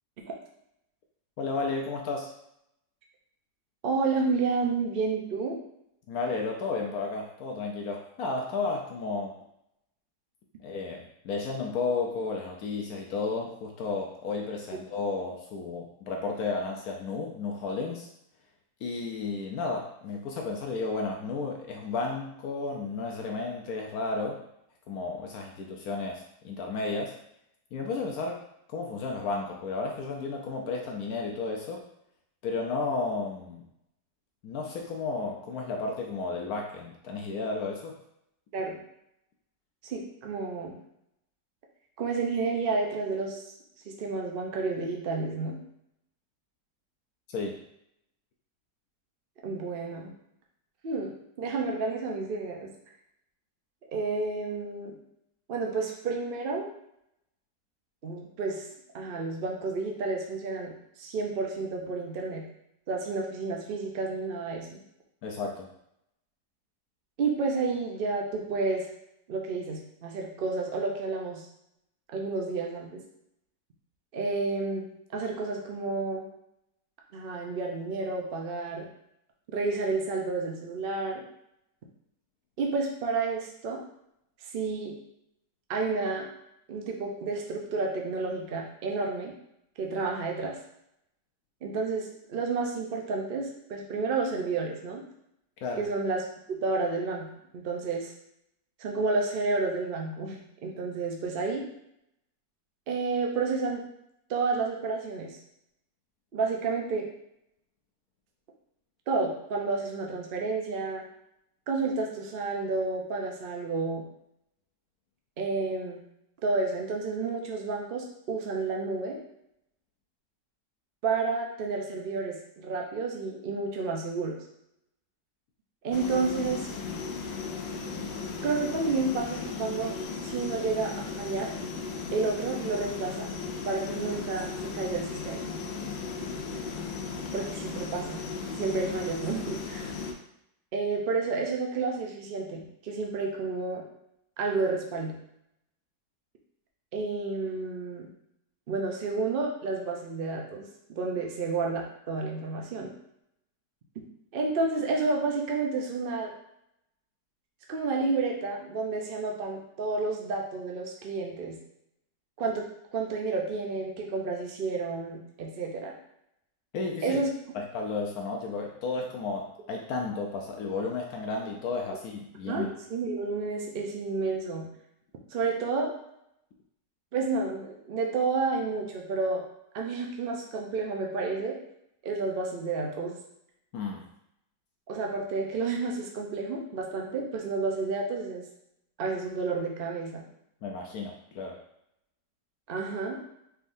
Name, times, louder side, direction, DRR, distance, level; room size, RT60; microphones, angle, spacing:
voice 1, 1.4-2.3 6.1-9.3 10.6-18.1 18.8-24.4 24.9-27.1 27.7-28.4 28.7-31.8 32.4-33.6 34.4-37.9 47.3-47.6 65.2-65.7 95.6-95.9 166.7-167.2 167.5-172.7 183.7-184.0 190.6-191.6, left 3 dB, 70° left, 0 dB, 0.9 m, -33 dB
voice 2, 3.8-5.6 38.5-38.8 39.8-40.7 42.0-43.4 43.9-45.6 49.4-50.1 50.8-51.1 51.4-52.7 53.9-55.0 55.5-56.7 58.0-58.6 58.9-62.5 62.9-64.8 67.2-68.9 69.3-71.5 72.1-73.0 74.1-74.8 75.1-76.3 77.1-78.9 79.5-81.2 82.6-83.8 84.5-84.9 85.7-86.3 86.7-89.3 89.8-90.6 91.6-95.0 95.8-98.1 98.8-101.6 102.9-103.8 104.3-105.4 106.3-107.1 109.1-111.0 111.7-114.0 115.4-116.0 116.4-119.2 121.0-124.4 125.8-126.6 128.4-129.9 130.2-131.5 132.1-133.3 133.6-135.4 137.3-139.9 140.7-143.8 144.4-145.1 146.9-148.1 148.7-150.6 150.9-152.9 154.3-156.3 157.7-161.6 162.4-162.6 162.9-165.9 167.0-167.3 172.5-174.7 175.3-175.9 177.1-179.4 179.7-181.6 182.0-183.2 184.9-188.5 189.0-190.2 192.7-193.2, right 4 dB, 80° right, 0 dB, 0.5 m, -30 dB
sound 1, 125.9-140.1, left 5 dB, 85° left, 1.3 m, -36 dB
4.4 x 3.6 x 2.6 m, 0.78 s
omnidirectional pair, 1.9 m